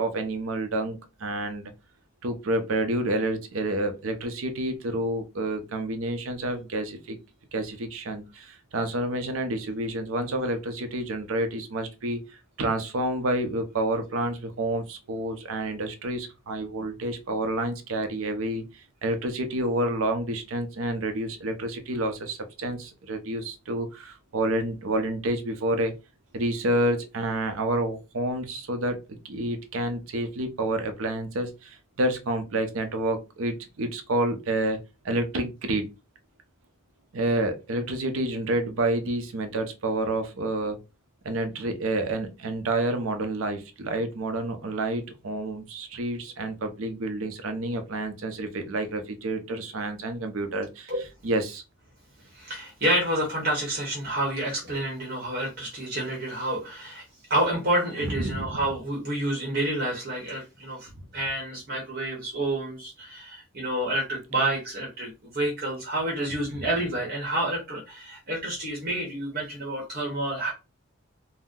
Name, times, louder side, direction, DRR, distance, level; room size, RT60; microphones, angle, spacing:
voice 1, 0.0-1.7 2.2-7.2 7.5-25.9 26.3-29.0 29.2-34.8 35.0-35.9 37.1-40.8 41.2-50.9 51.2-51.6 58.0-58.6 61.0-61.1, right 1 dB, 85° right, 7 dB, 0.6 m, -29 dB
voice 2, 52.3-57.0 57.3-70.5, right 1 dB, 45° right, -2 dB, 1.0 m, -29 dB
2.6 x 2.1 x 3.6 m, 0.27 s
head